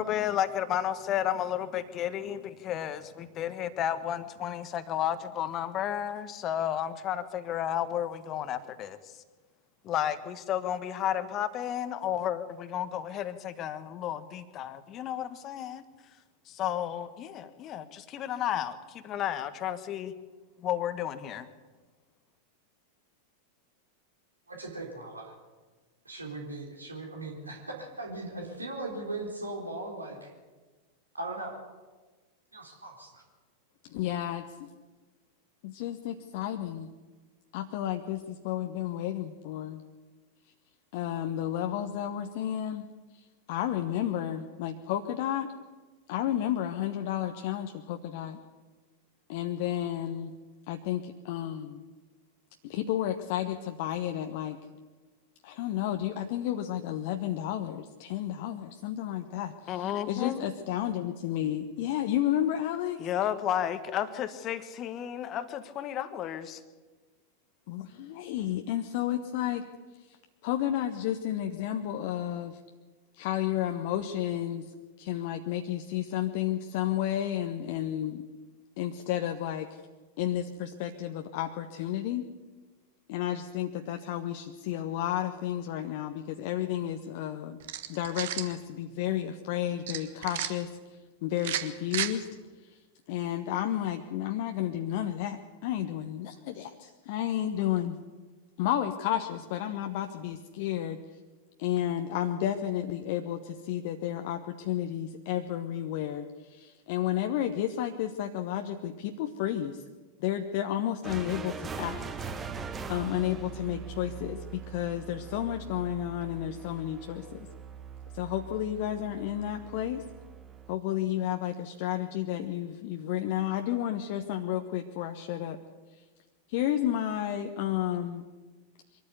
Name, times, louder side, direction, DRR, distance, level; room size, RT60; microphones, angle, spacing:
voice 1, 0.0-9.0 9.8-15.8 16.5-20.1 20.6-21.5 59.7-60.4 63.0-66.6, left 10 dB, 35° left, 12 dB, 1.4 m, -32 dB
voice 2, 24.5-25.3 26.0-30.3 31.1-31.6 32.5-33.2, right 2 dB, 80° right, 0 dB, 3.8 m, -38 dB
voice 3, 33.8-34.7 35.6-36.9 37.5-39.8 40.9-42.8 43.1-45.5 46.1-48.4 49.3-50.3 50.7-51.8 52.6-54.6 55.4-63.0 67.7-69.6 70.1-70.2 70.4-72.6 73.1-74.7 75.0-78.2 78.8-79.7 80.2-82.3 83.1-87.6 87.9-92.3 92.6-92.8 93.1-98.0 98.6-101.0 101.6-109.8 110.2-112.3 112.9-117.5 118.1-120.0 120.7-125.6 125.9-126.0 126.5-128.2, left 11 dB, 50° left, 6 dB, 1.1 m, -32 dB
sound 1, 87.6-88.5 89.9-90.5 91.4-92.1, right 11 dB, 55° right, 1.5 m, -33 dB
sound 2, 111.0-120.8, right 5 dB, 20° right, 1.5 m, -42 dB
24.0 x 13.5 x 8.3 m, 1.3 s
figure-of-eight pair, 90°, 0 cm